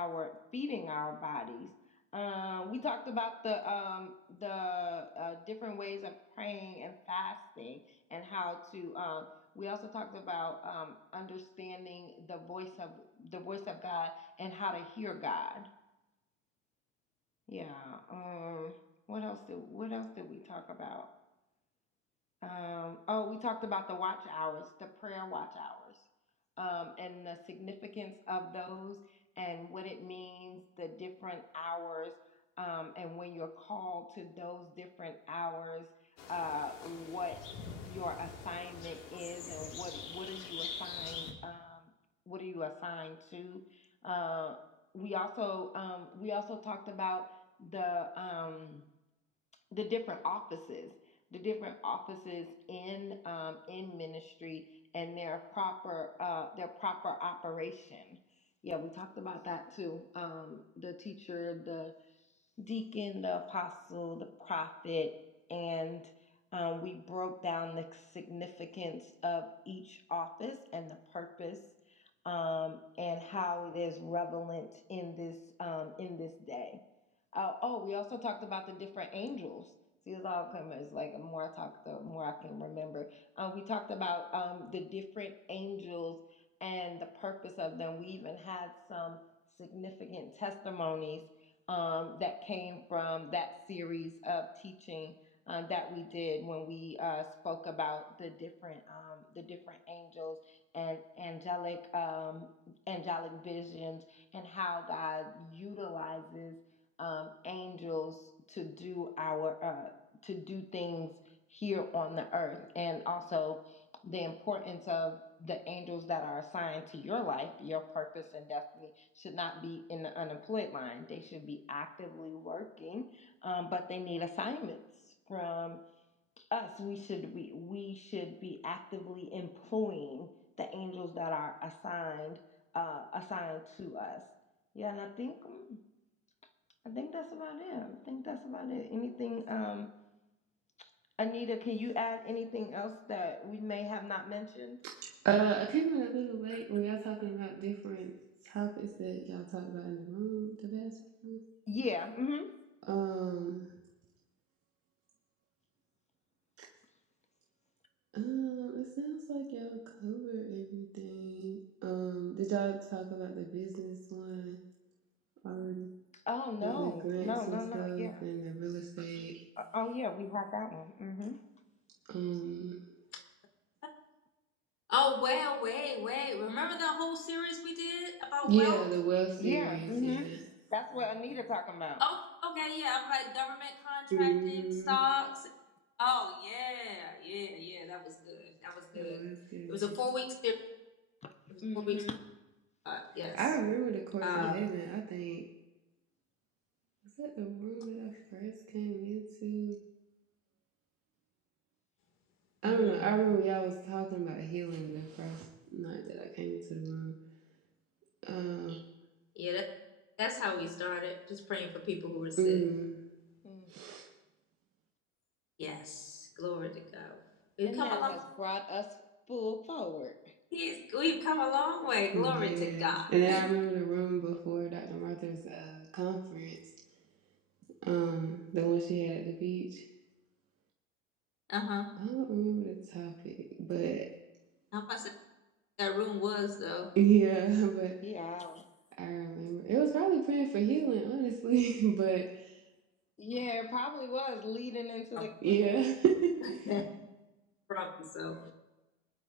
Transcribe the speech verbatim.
our feeding our bodies. Um, we talked about the um, the uh, different ways of praying and fasting, and how to. Um, we also talked about um, understanding the voice of the voice of God and how to hear God. Yeah. Um, what else did What else did we talk about? Um, oh, we talked about the watch hours, the prayer watch hours, um, and the significance of those and what it means, the different hours, um, and when you're called to those different hours, uh, what your assignment is and what what are you assigned, um, what are you assigned to? Uh, we also um, we also talked about the um, the different offices, the different offices in um, in ministry and their proper uh, their proper operation. Yeah, we talked about that too. Um, the teacher, the deacon, the apostle, the prophet, and um, we broke down the significance of each office and the purpose, um, and how it is relevant in this um, in this day. Uh, oh, we also talked about the different angels. See, it's all coming. It's like the more I talk, the more I can remember. Uh, we talked about um, the different angels and the purpose of them. We even had some significant testimonies um, that came from that series of teaching um, that we did when we uh, spoke about the different um, the different angels and angelic um, angelic visions, and how God utilizes um, angels to do our uh, to do things here on the earth, and also the importance of the angels that are assigned to your life. Your purpose and destiny should not be in the unemployed line. They should be actively working, um, but they need assignments from us. We should be we should be actively employing the angels that are assigned uh, assigned to us. Yeah, and I think I think that's about it. I think that's about it. Anything, um, Anita? Can you add anything else that we may have not mentioned? Uh, I came in a little late when y'all talking about different topics that y'all talk about in the room, the best. Yeah. Mm-hmm. Um, um, it sounds like y'all covered everything. Um, did y'all talk about the business one already? Oh no, the grants no, no, and no, yeah. And the real estate. Oh yeah, we had that one. Mm-hmm. Um. Oh, wait, wait, wait. Remember that whole series we did about yeah, wealth? Yeah, the wealth series. Yeah, mm-hmm. Yeah. That's what Anita talking about. Oh, okay, yeah. I'm like government contracting, mm-hmm. stocks. Oh, yeah, yeah, yeah. That was good. That was good. Was good. It was a four-week series. It was mm-hmm. four weeks. Uh, yes. I remember the course um, eleven, I think. Was that the room that I first came into? I don't know. I remember y'all was talking about healing the first night that I came into the room. Um, yeah, that, that's how we started. Just praying for people who were sick. Mm-hmm. Yes, glory to God. We've and come that along. has brought us full forward. Yes, we've come a long way. Glory yes. to God. And then I remember the room before Doctor Martha's uh, conference, um, the one she had at the beach. Uh-huh. I don't remember the topic, but how much that room was though. Yeah, but yeah, I remember. It was probably praying for healing, honestly, but yeah, it probably was leading into the yeah. Probably so.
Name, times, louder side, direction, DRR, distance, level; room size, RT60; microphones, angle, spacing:
voice 1, 0.0-1.7 2.1-7.8 8.1-9.3 9.5-15.7 17.5-18.8 19.1-21.1 22.4-26.0 26.6-29.0 29.4-32.2 32.6-35.9 36.3-37.5 37.9-41.8 42.3-44.6 44.9-48.8 49.7-51.0 51.3-54.7 54.9-58.2 58.6-61.9 62.6-65.2 65.5-66.1 66.5-71.7 72.2-76.8 77.3-79.7 80.1-86.2 86.6-89.3 89.6-91.3 91.7-95.2 95.5-106.6 107.0-109.9 110.2-111.1 111.5-124.8 125.3-125.8 126.4-132.5 132.7-134.3 134.7-135.8 136.8-139.9 140.8-140.9 141.2-144.8 146.5-146.6 151.7-152.6 166.1-168.3 169.6-171.4 179.4-180.3 180.7-182.0 191.2-191.3 191.6-192.2 194.4-194.5 213.4-213.7 217.7-219.0 219.3-220.3 238.0-238.7 243.2-245.3 245.6-245.8 248.4-248.5, left 4 dB, 20° left, 9 dB, 0.9 m, -39 dB
sound 1, 36.2-41.3, left 6 dB, 70° left, 2.0 m, -45 dB
voice 2, 145.2-148.2 148.4-150.9 151.2-151.4 152.9-153.7 156.6-156.7 158.1-164.6 165.4-165.9 166.6-169.4 172.1-172.8 178.4-180.4 184.1-185.0 188.9-189.9 193.4-195.4 197.2-199.8 202.6-205.5 205.7-207.1 208.2-208.8 212.4-213.0 213.7-214.1 222.1-226.6 227.8-229.8 232.0-234.1 237.0-238.0 239.0-242.6 245.4-246.6, right 8 dB, 40° right, 1 dB, 1.5 m, -33 dB
voice 3, 174.9-178.8 182.0-184.6 184.9-185.3 186.0-189.3 189.7-190.5 191.5-192.0 192.9-193.4 194.2-194.7 202.6-203.2 209.4-209.6 210.2-212.6 215.6-217.2 217.6-218.1 220.5-223.4 231.5-231.9 234.7-235.1 235.8-236.9 246.4-246.8 247.7-247.9 248.1-248.5, left 7 dB, 45° left, 6 dB, 2.2 m, -34 dB
21.5 x 11.5 x 2.5 m, 0.99 s
hypercardioid pair, 85°, 37 cm